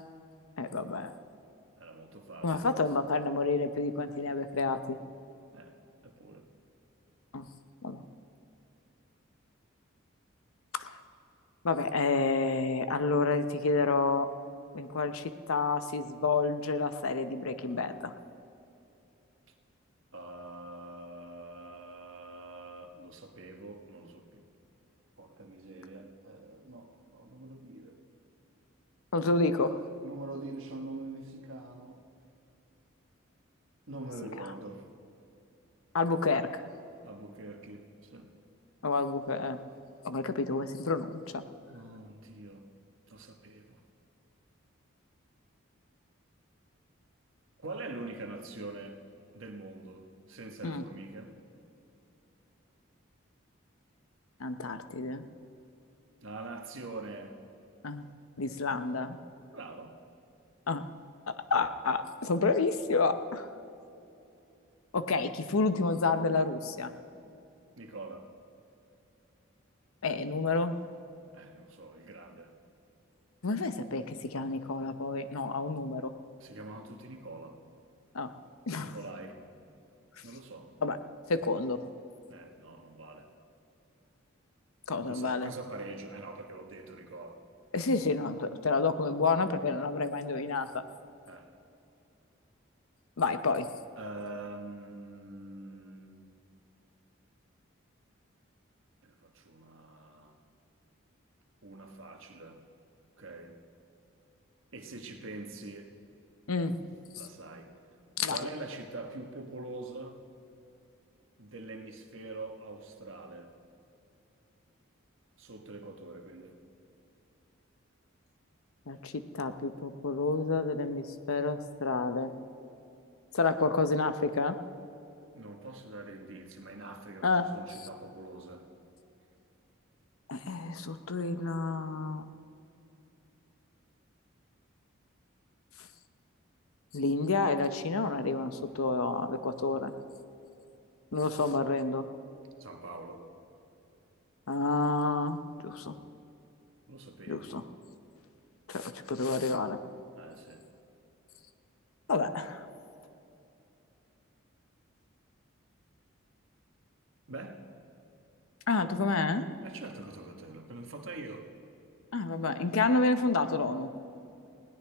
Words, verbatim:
Eh vabbè. Era molto facile. Come ha fatto a mancarne a morire più di quanti ne aveva creati? Eh, eppure. Oh, vabbè, vabbè eh, allora ti chiederò in quale città si svolge la serie di Breaking Bad. Uh, lo sapevo, non lo so più. Porca miseria. Eh, no, no, non me lo dire. Non te lo dico? Non me lo dire, c'è un nome messicano. Non me lo ricordo. Albuquerque. Albuquerque, sì. O Albuquerque, eh. Ho mai capito come si pronuncia. Oh Dio, lo sapevo. Qual è l'unica nazione del mondo senza mm. formiche? Antartide. La nazione. Ah, l'Islanda. Bravo. Ah, ah, ah, ah. Sono bravissima. Ok, chi fu l'ultimo zar della Russia? Nicola. Eh, numero? Eh, non so, il grande. Come fai a sapere che si chiama Nicola poi? No, ha un numero. Si chiamano tutti Nicola. Ah. Nicolai. Non lo so. Vabbè, secondo. Eh, no, non vale. Cosa non vale? Cosa pareggio? Eh no, perché l'ho detto, Nicola. Eh sì, sì, no, te la do come buona perché non l'avrei mai indovinata. Eh. Vai, poi. Um... Faccio una... una facile, ok? E se ci pensi, mm. la sai. Qual è la città più popolosa dell'emisfero australe? Sotto l'equatore, quindi. La città più popolosa dell'emisfero australe. Sarà qualcosa in Africa? Non posso dare indizi, ma in Africa ah. non sono città popolose. Eh, sotto il... L'India e la Cina non arrivano sotto l'equatore. Non lo so, mi arrendo. San Paolo. Ah, giusto. Lo sapevo. Giusto. Cioè, ci potevo arrivare. Eh, sì. Vabbè. Beh. Ah, tocca a me? Eh certo che tocca a te, l'ho appena fatto io. Ah, vabbè. In che anno viene fondato l'ONU?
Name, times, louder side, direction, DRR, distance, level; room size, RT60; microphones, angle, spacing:
voice 1, 0.6-1.1 2.4-5.0 7.3-7.5 7.8-8.0 10.7-10.9 11.6-14.3 14.7-18.1 29.1-29.8 35.9-36.6 38.8-39.6 40.0-41.4 50.6-50.8 54.4-55.2 57.8-58.1 58.4-59.2 60.7-60.9 61.3-63.5 64.9-66.9 70.0-70.8 73.4-76.1 78.1-78.3 78.7-78.9 80.8-81.0 81.3-81.8 84.9-85.5 87.7-90.8 93.2-93.7 106.5-106.8 108.2-108.4 118.9-122.3 123.3-124.6 127.2-127.5 130.3-132.3 136.9-139.9 141.1-142.1 144.5-145.4 145.6-146.0 147.3-147.6 148.7-149.8 152.1-152.6 158.7-159.5 162.1-163.9, left 3 dB, 90° left, 11 dB, 0.8 m, -29 dB
voice 2, 1.8-2.8 5.5-5.8 6.0-6.5 20.1-24.4 25.2-28.0 30.0-32.0 33.9-34.8 37.0-38.3 41.7-42.7 43.1-43.8 47.6-49.0 49.3-51.3 56.2-57.4 59.5-60.0 67.8-68.3 71.3-72.5 76.4-77.6 78.8-79.4 80.2-80.7 82.3-83.3 85.1-87.4 91.3-91.5 94.0-96.4 99.0-100.4 101.6-102.6 103.2-103.6 104.7-105.9 107.2-107.7 108.3-110.2 111.4-113.5 115.4-116.6 125.3-128.7 142.6-143.3 146.9-147.6 150.1-150.6 157.3-157.6 159.6-161.5, right 2 dB, 70° right, 4 dB, 1.4 m, -44 dB
20.0 x 17.0 x 3.5 m, 2.8 s
head